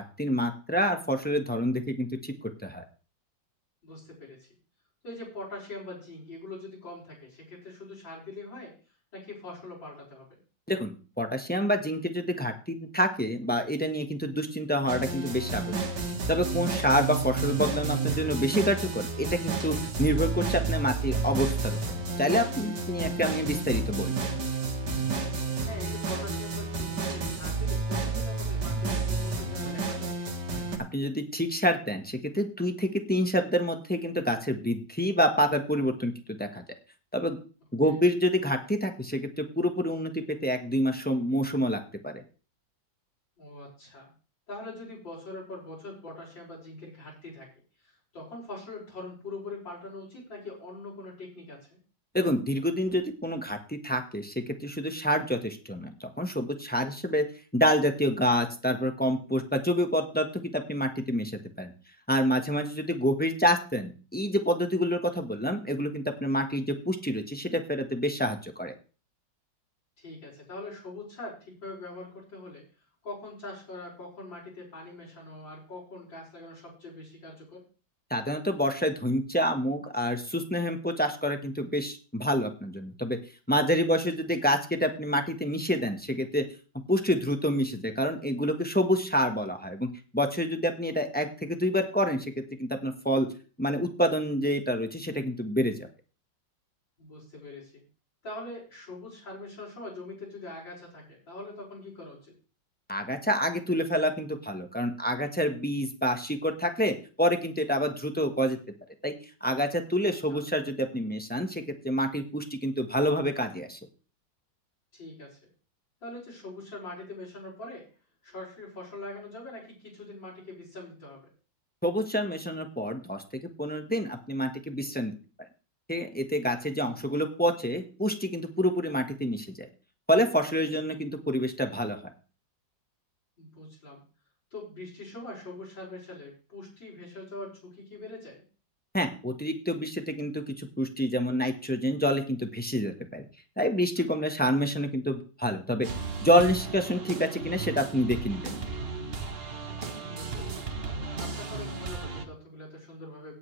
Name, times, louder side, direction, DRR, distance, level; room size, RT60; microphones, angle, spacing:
voice 1, 0.0-2.8 10.7-15.7 16.3-21.8 22.2-24.1 30.9-36.6 37.1-37.4 37.7-42.2 52.1-57.3 57.5-61.3 61.6-61.7 62.1-68.7 78.1-83.2 83.5-86.4 86.9-93.3 93.6-95.7 102.9-108.6 109.0-109.2 109.4-113.8 121.8-125.1 125.9-129.7 130.1-132.0 138.9-143.2 143.6-145.9 146.2-148.6, equal, 5° left, 5 dB, 1.1 m, -27 dB
voice 2, 3.8-4.5 5.0-8.7 9.1-10.4 23.0-23.2 25.6-30.1 37.8-38.0 43.4-44.1 44.5-47.5 47.8-51.8 70.0-72.6 73.0-77.6 97.0-97.8 98.2-102.3 110.3-110.4 114.9-115.4 116.0-117.8 118.2-121.3 126.8-127.1 133.4-134.0 134.5-138.4 150.1-150.8 151.2-153.3, left 2 dB, 85° left, -6 dB, 6.5 m, -43 dB
sound 1, 14.9-30.8, right 3 dB, 70° right, 2.4 m, -30 dB
sound 2, 145.8-152.3, right 4 dB, 35° right, 1.2 m, -35 dB
17.0 x 8.8 x 3.3 m, 0.36 s
omnidirectional pair, 2.0 m